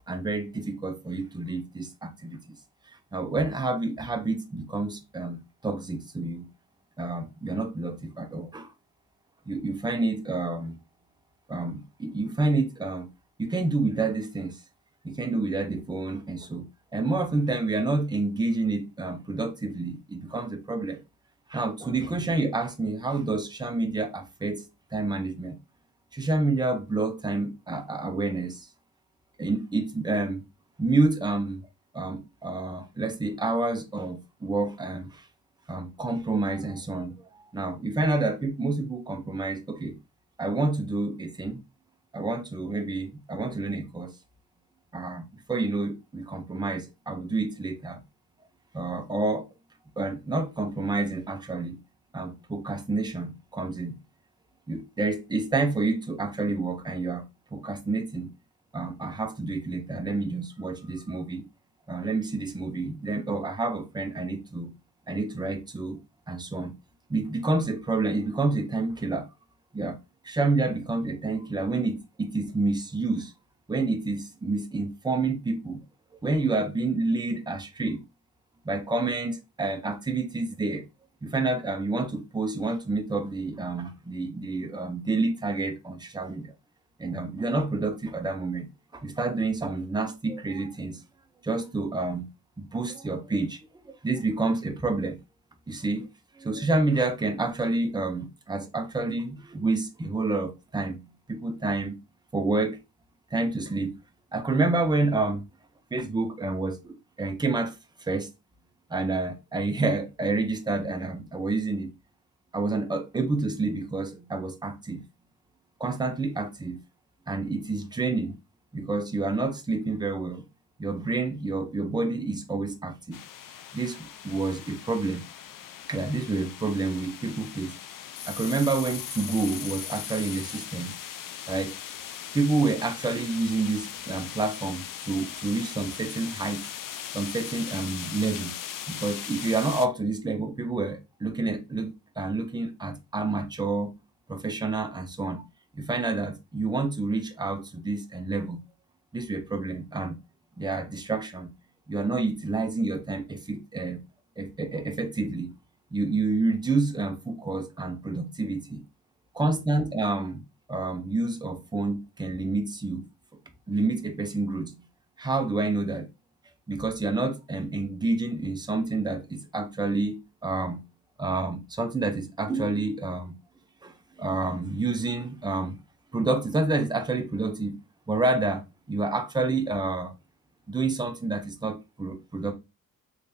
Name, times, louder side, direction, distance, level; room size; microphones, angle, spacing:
voice 1, 0.1-2.6 3.1-6.5 7.0-8.7 9.5-10.8 11.5-13.1 13.4-14.6 15.0-21.0 21.5-24.7 24.9-25.6 26.1-28.7 29.4-30.4 30.8-31.7 31.9-35.2 35.7-40.0 40.4-41.6 42.1-44.1 44.9-48.0 48.7-49.5 50.0-51.8 52.1-53.9 54.7-58.3 58.7-61.5 61.9-64.7 65.1-66.0 66.3-66.7 67.1-69.3 69.7-70.0 70.2-73.3 73.7-75.8 76.2-78.0 78.6-80.8 81.2-86.5 87.0-91.0 91.4-92.3 92.6-93.6 93.8-95.2 95.7-96.1 96.4-101.0 101.3-102.0 102.3-102.8 103.3-104.0 104.3-105.4 105.9-107.8 108.0-108.3 108.9-111.9 112.5-115.0 115.8-116.8 117.3-118.4 118.7-120.5 120.8-123.2 123.7-125.2 125.9-127.7 128.3-130.9 131.5-131.8 132.3-136.7 137.1-138.6 138.9-143.9 144.3-145.5 145.7-148.6 149.1-150.2 150.6-151.5 151.9-154.0 154.4-155.5 155.9-158.8 159.3-160.4 160.7-163.1 163.7-164.8 165.2-166.1 166.7-170.8 171.2-173.4 173.8-175.8 176.1-177.8 178.1-180.1 180.7-182.5, right 3 dB, 10° right, 0.5 m, -29 dB
sound 1, 123.1-139.9, left 10 dB, 65° left, 0.5 m, -39 dB
3.6 x 3.2 x 2.6 m
cardioid pair, 135°, 35 cm